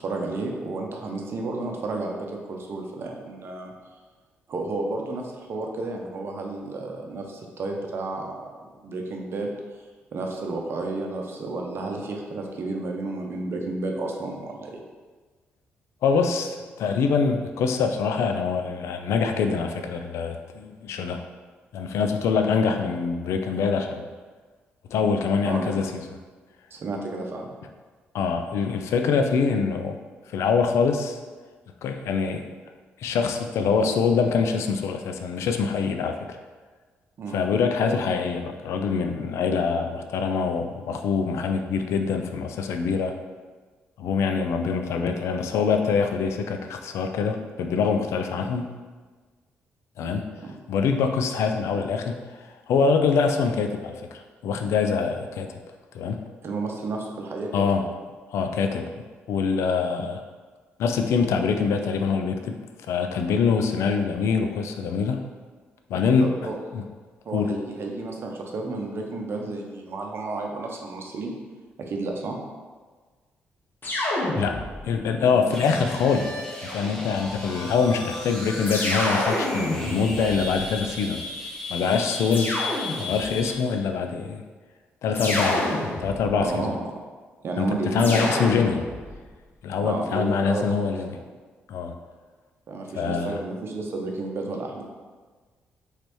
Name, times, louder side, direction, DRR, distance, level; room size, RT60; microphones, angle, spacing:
voice 1, 0.0-3.7 4.5-8.3 8.8-9.5 10.1-14.8 25.4-25.7 26.7-27.5 37.2-37.4 50.4-50.5 56.4-57.6 66.2-66.6 67.2-71.3 71.8-72.4 75.2-75.3 86.3-86.8 87.4-88.6 89.8-91.0 92.7-94.8, right 3 dB, 55° right, 1 dB, 0.6 m, -31 dB
voice 2, 16.0-21.2 21.7-24.0 24.9-25.9 28.1-30.0 30.3-31.2 31.8-32.4 33.0-36.2 37.3-43.1 44.0-48.7 50.0-50.2 50.7-52.3 52.7-55.5 55.9-56.2 57.5-57.9 58.3-58.9 59.3-60.2 60.8-62.6 62.9-65.2 65.9-66.3 66.7-66.8 67.3-67.5 74.4-74.6 74.8-81.2 81.7-82.6 83.0-84.4 85.0-85.7 86.0-86.8 87.6-88.8 89.6-91.1 91.7-91.9 92.9-93.4, left 5 dB, 75° left, 6 dB, 0.3 m, -24 dB
sound 1, 73.8-75.0 76.5-77.4 78.6-81.0 82.3-83.4 85.1-86.5 88.0-89.2, left 1 dB, 45° left, 0.8 m, -29 dB
sound 2, 75.5-83.7, left 2 dB, 10° left, 0.9 m, -36 dB
3.2 x 3.0 x 3.0 m, 1.4 s
supercardioid pair, 55°, 5 cm